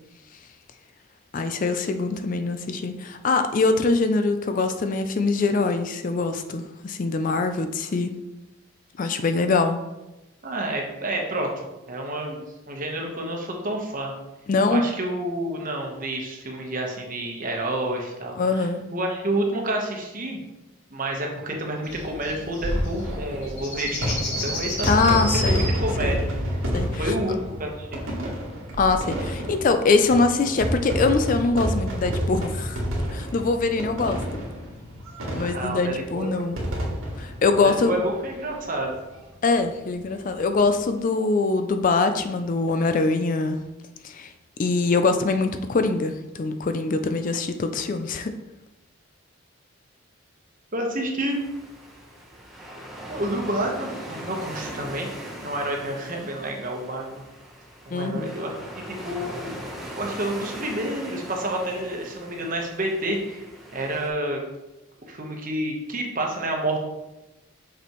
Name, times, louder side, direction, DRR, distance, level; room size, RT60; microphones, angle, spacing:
voice 1, 1.3-8.1 9.0-9.8 14.5-14.8 18.4-18.8 24.9-25.7 26.0-26.2 26.7-27.2 28.8-32.8 33.1-34.4 35.3-36.6 37.2-37.9 39.4-43.6 44.0-44.3 44.6-48.3 57.9-58.3, left 3 dB, 40° left, 8 dB, 0.3 m, -23 dB
voice 2, 10.4-14.1 14.7-20.4 20.9-25.1 25.5-26.3 27.0-28.0 35.4-36.9 37.6-39.0 50.7-51.4 53.1-55.1 55.4-57.2 57.9-59.5 60.0-64.4 65.1-66.8, right 1 dB, 40° right, 1 dB, 1.0 m, -29 dB
sound 1, 21.8-27.4, left 1 dB, 60° left, 1.9 m, -33 dB
sound 2, 22.5-38.5 38.8-38.9 39.1-39.2 40.5-40.8, equal, 80° right, 1.7 m, -29 dB
sound 3, 51.3-64.1, equal, ahead, 0.8 m, -40 dB
6.0 x 5.7 x 3.0 m, 1.0 s
head